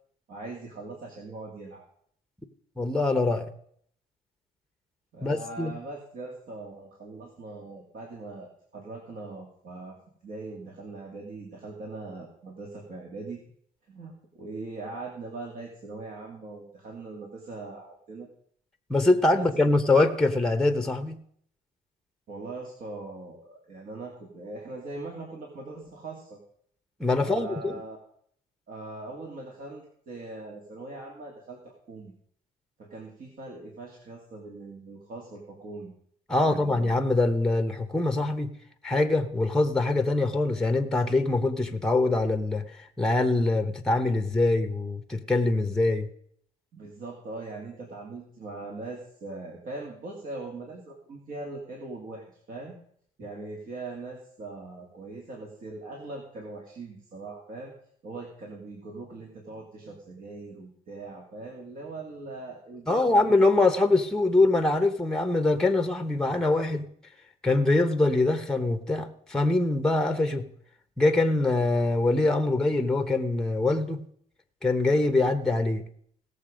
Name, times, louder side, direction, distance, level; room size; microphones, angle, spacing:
voice 1, 0.3-1.8 5.1-10.0 10.2-13.4 13.9-18.3 19.3-19.5 22.3-26.4 27.2-28.0 28.7-32.1 32.8-35.9 36.4-37.0 46.7-52.7 53.2-57.7 58.0-63.4, right 3 dB, 55° right, 2.4 m, -41 dB
voice 2, 2.8-3.5 5.2-5.7 18.9-21.2 27.0-27.8 36.3-38.5 38.8-42.6 43.0-46.1 62.9-66.8 67.4-70.4 71.0-74.0 74.6-75.8, left 2 dB, 5° left, 0.9 m, -24 dB
17.5 x 6.9 x 5.1 m
cardioid pair, 110°, 17 cm